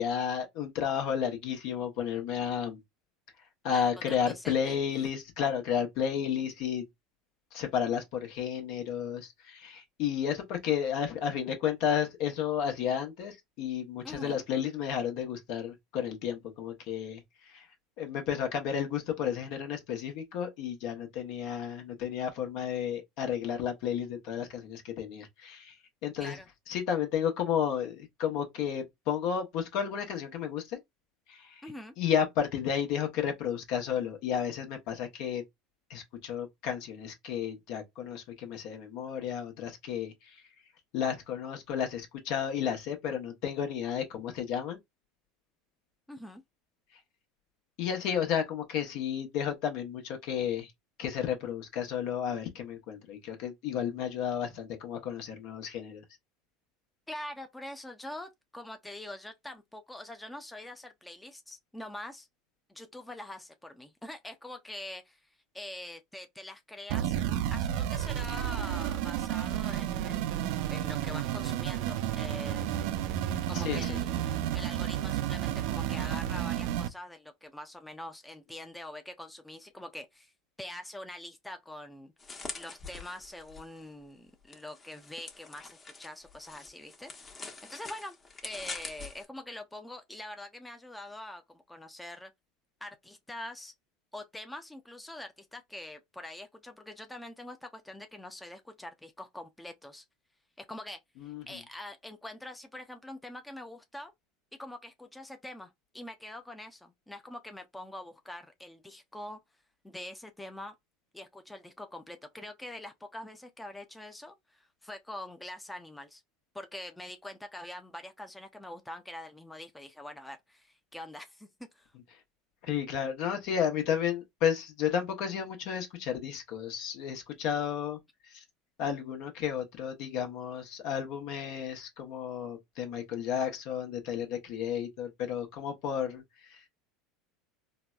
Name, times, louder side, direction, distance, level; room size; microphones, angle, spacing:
voice 1, 0.0-2.8 3.6-6.9 7.5-17.7 18.0-25.7 26.0-26.4 26.7-30.8 31.3-31.7 32.0-35.4 35.9-40.4 40.9-44.8 47.8-50.7 51.0-56.0 73.5-74.0 101.2-101.6 122.6-128.0 128.3-128.4 128.8-136.7, left 8 dB, 60° left, 0.9 m, -32 dB
voice 2, 3.7-4.8 14.0-14.4 26.2-26.5 31.6-31.9 46.1-46.4 57.1-62.3 62.7-65.3 65.5-70.4 70.7-72.8 73.5-80.3 80.6-82.1 82.5-88.2 88.4-92.3 92.8-93.7 94.1-100.0 100.6-104.1 104.6-109.4 109.8-110.7 111.1-116.2 116.5-121.5 121.7-121.9, left 1 dB, 5° left, 0.5 m, -44 dB
sound 1, 66.9-76.9, right 11 dB, 65° right, 0.3 m, -31 dB
sound 2, 82.2-83.8 84.5-89.2, left 4 dB, 25° left, 0.8 m, -45 dB
3.9 x 2.1 x 2.3 m
hypercardioid pair, 85°, 0 cm